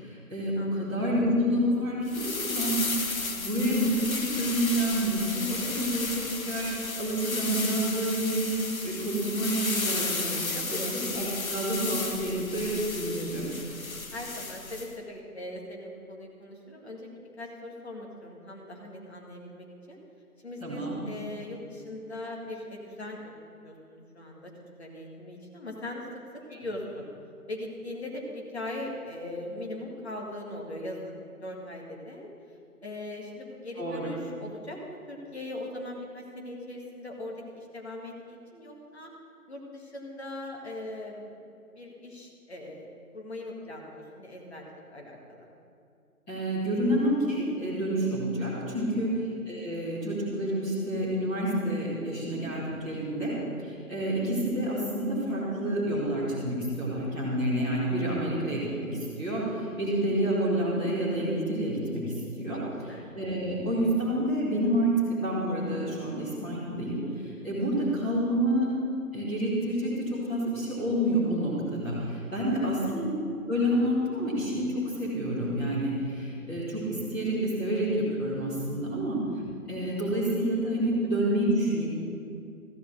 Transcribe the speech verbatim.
Eee, o kadar yorulduğumu fark ettim ki ben buraya nasıl döneceğim, nasıl bakımları tekrar alışacağım ve konuşma Her zaman seve seve, eee, seninle bu konuyu konuşurum. Öncelikle birkaç soru sormak istiyorum tam daha net anlayabilmek için. Şimdi siz, Tamam. eee, yurt dışında bir, eee, düzen oturtuyorsunuz şu anda çocukların eğitimi için ama sen sık sık gidiyorsun ve gittiğinde de bir iki ay, eee, minimum kaldığın oluyor yazın dört ay dedin. Eee, şimdi bu geri dönüş Doğru. olacak mı Türkiye'ye o zaman birkaç sene içerisinde orada gidiş devam ettiği için yoksa yurt dışında, eee, bir iş, eee, kurmayı mı planlıyorsun yine eczacılıkla alakalı? Eee, görünen o ki, eee, dönüş olacak. Çünkü, eee, çocuklarım, işte, üniversite yaşına geldiklerinde, eee, ikisi de aslında farklı yollar çizmek istiyorlar kendilerine. Yani biri Amerika'ya gitmek istiyor, biri de ya Hollanda'ya ya da İngiltere'ye gitmek istiyor. Güzel. Eee, o yüzden de benim artık ben bu arada şu anda İspanya'dayım. Eee, burada kalmamı, eee, gerektirecek de çok fazla bir şey olmuyor o noktada. Ben de aslında öyle anlattım ama işimi çok seviyorum. Yani, eee, çok isteyerek ve severek yapıyorum aslında ama, eee, dolayısıyla da, hani, dönmeyi düşünüyorum.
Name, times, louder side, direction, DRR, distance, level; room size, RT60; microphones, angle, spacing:
voice 1, 0.0-2.8 3.3-10.4 10.7-13.5 20.6-21.0 26.5-26.6 33.8-34.1 46.3-49.1 49.5-53.3 53.6-62.0 62.4-62.6 63.1-64.9 65.2-67.0 67.2-68.7 69.1-73.2 73.5-79.2 79.7-81.9, right 1 dB, 5° left, -12 dB, 2.0 m, -28 dB
sound 1, 2.1-14.9, left 3 dB, 65° left, 1.3 m, -33 dB
voice 2, 10.5-11.0 14.1-17.1 17.4-20.0 20.4-23.3 23.6-24.5 24.8-26.0 26.5-27.1 27.5-32.3 32.8-39.1 39.5-41.3 41.7-42.9 43.1-44.6 44.9-45.5 48.7-49.2 62.9-63.1 72.6-73.0, left 1 dB, 45° left, -1 dB, 2.1 m, -40 dB
14.0 x 5.7 x 7.6 m, 2.4 s
figure-of-eight pair, 165°, 45 cm